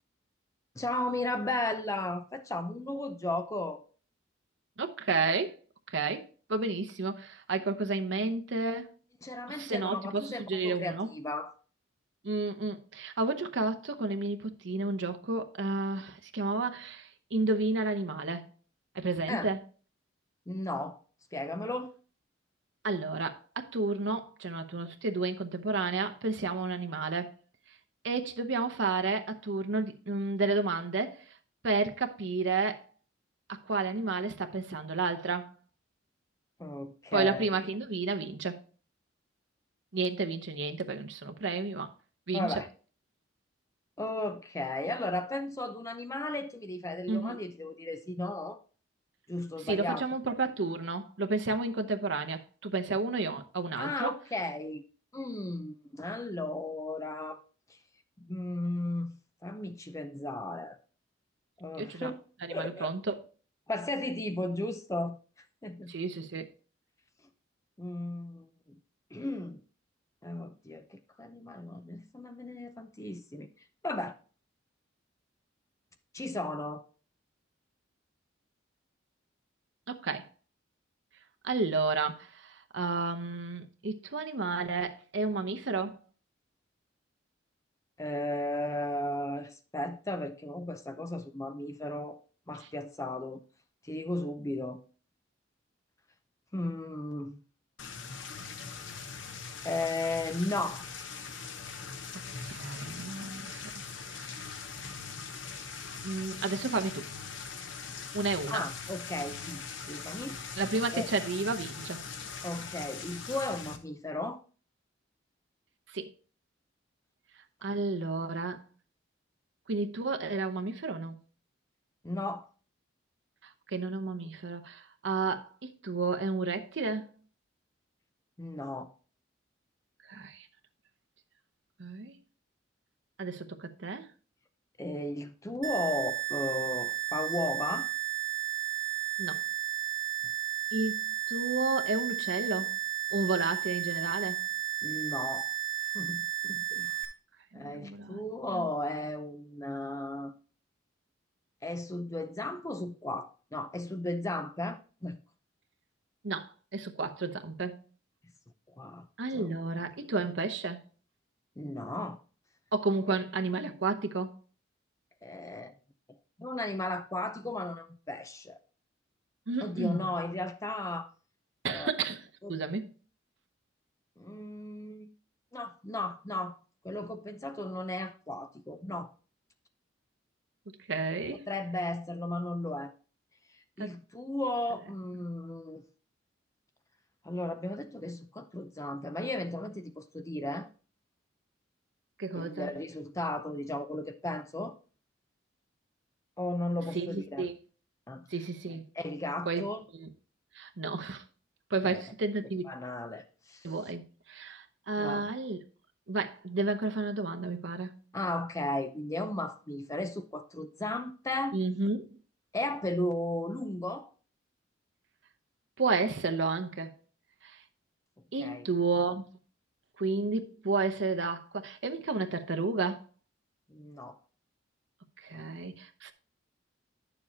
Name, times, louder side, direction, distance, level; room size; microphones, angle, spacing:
voice 1, 0.8-3.8 9.2-11.5 19.3-19.5 20.5-21.0 21.3-21.9 36.6-37.7 42.3-42.7 44.0-48.6 49.3-50.0 53.8-54.8 55.1-57.4 57.7-57.8 58.2-60.8 61.6-62.2 62.5-62.9 63.7-65.2 65.6-65.9 67.8-68.8 69.1-69.6 70.2-73.5 73.8-74.2 76.1-76.8 88.0-92.2 92.5-93.4 93.8-94.8 96.5-97.4 98.9-99.2 99.6-100.8 108.5-109.6 109.9-110.6 110.9-111.1 112.4-114.4 122.0-122.5 128.4-128.9 134.8-137.9 144.8-145.5 145.9-146.9 147.5-150.3 151.6-155.2 158.7-159.1 159.3-159.5 161.6-162.2 165.2-165.7 166.4-168.6 169.6-171.1 171.7-171.9 172.4-172.6 174.2-175.1 175.5-176.6 176.8-179.1 181.5-182.9 183.8-185.8 187.2-190.7 192.3-194.7 196.4-197.4 198.1-198.3 198.9-199.8 201.8-202.0 202.6-203.7 205.0-205.3 208.1-211.6 212.5-214.1 218.4-218.7 223.7-224.2 225.3-225.6, left 1 dB, 15° left, 0.6 m, -35 dB
voice 2, 4.8-5.6 5.9-6.2 6.5-8.9 9.5-11.1 12.2-18.5 18.9-19.6 22.8-27.4 28.0-31.2 31.6-32.8 33.7-35.5 37.1-38.6 39.9-41.9 42.3-42.5 47.1-47.4 49.7-54.1 61.8-62.1 62.4-63.2 65.9-66.5 79.9-80.2 81.4-85.9 102.4-103.6 104.1-104.3 106.0-107.0 108.1-108.6 110.6-112.0 115.9-116.1 117.6-118.6 119.7-121.2 123.7-127.1 130.1-130.5 131.8-132.2 133.2-134.1 139.2-139.4 140.7-141.0 141.3-142.7 143.1-144.4 147.5-148.2 148.5-148.7 156.2-157.8 159.2-160.8 162.7-164.3 169.5-170.0 171.6-172.2 172.5-172.9 180.9-181.4 183.8-183.9 192.2-192.7 196.9-197.5 198.3-198.8 199.5-199.7 199.9-200.1 200.6-201.2 201.7-202.6 203.6-204.0 204.3-205.6 206.1-207.9 211.5-212.1 215.8-216.9 218.3-219.2 220.0-223.0 225.2-226.1, right 3 dB, 70° right, 0.8 m, -31 dB
sound 1, 97.8-113.8, left 5 dB, 85° left, 0.9 m, -41 dB
sound 2, 135.6-147.0, right 14 dB, 45° right, 1.3 m, -33 dB
9.8 x 6.9 x 2.8 m
head